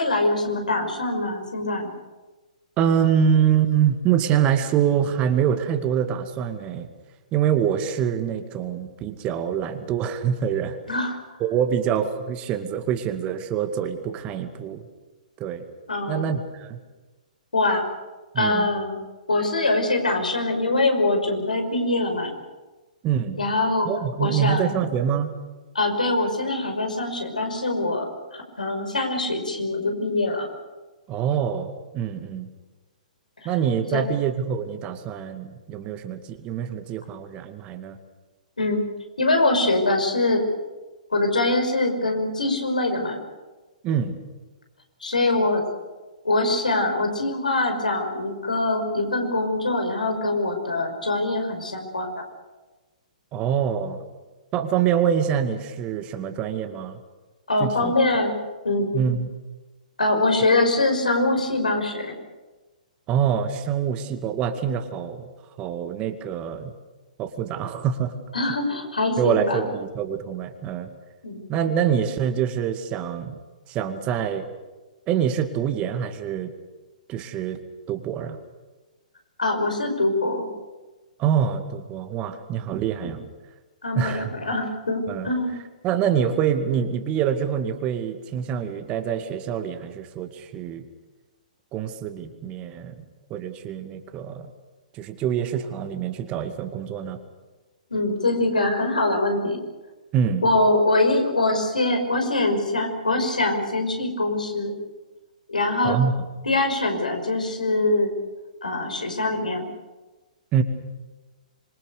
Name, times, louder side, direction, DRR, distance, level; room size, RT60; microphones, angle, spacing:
voice 1, 0.0-1.9 10.9-11.2 15.9-16.3 17.5-17.8 18.4-19.0 19.3-22.3 23.4-23.9 24.2-24.8 25.7-30.5 33.9-34.0 38.6-38.8 39.2-40.4 41.1-43.2 45.0-45.6 46.2-52.2 57.5-58.3 58.6-59.0 60.0-62.2 68.3-69.7 71.2-71.5 79.4-80.5 83.8-85.5 97.9-99.6 100.4-104.7 105.5-106.0 106.4-108.1 108.6-109.7, left 2 dB, 80° left, 4 dB, 5.7 m, -23 dB
voice 2, 2.8-6.9 7.3-10.8 11.4-14.8 15.4-15.6 16.1-16.8 18.3-18.7 23.0-23.4 23.8-25.3 31.1-31.7 31.9-32.5 33.4-38.0 43.8-44.1 53.3-54.0 54.5-57.0 57.6-57.9 58.9-59.3 63.1-65.3 65.6-66.7 67.2-68.1 69.2-70.9 71.5-73.4 73.7-74.4 75.1-76.5 77.1-77.6 77.9-78.4 81.2-83.3 84.0-84.3 85.1-85.3 85.8-90.8 91.7-93.0 93.3-94.5 94.9-97.2 100.1-100.4 105.8-106.1 110.5-110.6, right 8 dB, 25° right, 7 dB, 2.1 m, -25 dB
26.0 x 24.0 x 6.8 m, 1.2 s
figure-of-eight pair, 120°, 4 cm